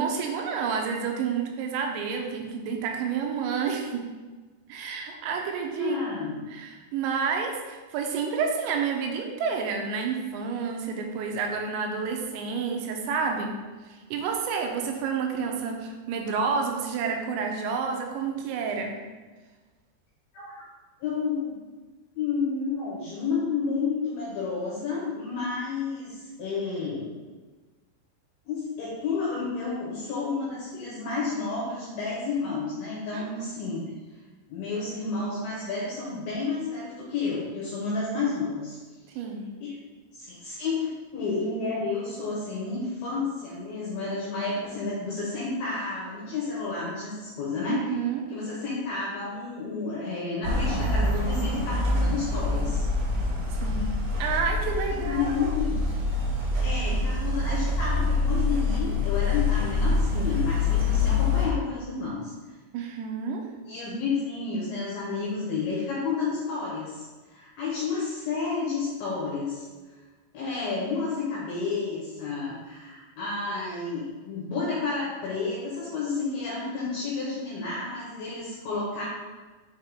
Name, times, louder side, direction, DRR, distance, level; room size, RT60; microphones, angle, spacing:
voice 1, 0.0-4.0 4.7-6.0 6.2-13.6 13.9-19.0 33.1-33.3 39.2-39.5 47.7-48.2 53.5-53.9 54.2-55.6 62.7-63.4, right 5 dB, 90° right, 2 dB, 3.1 m, -29 dB
voice 2, 5.8-6.4 20.3-20.5 21.0-21.6 22.2-27.1 28.5-33.8 34.5-38.8 39.6-39.7 40.1-48.0 48.3-52.8 55.0-55.8 56.6-62.3 63.7-67.0 67.3-69.7 70.3-79.0, left 4 dB, 70° left, -7 dB, 2.8 m, -31 dB
sound 1, 50.4-61.5, left 3 dB, 70° right, 2.7 m, -26 dB
6.7 x 4.4 x 3.6 m, 1.3 s
omnidirectional pair, 5.1 m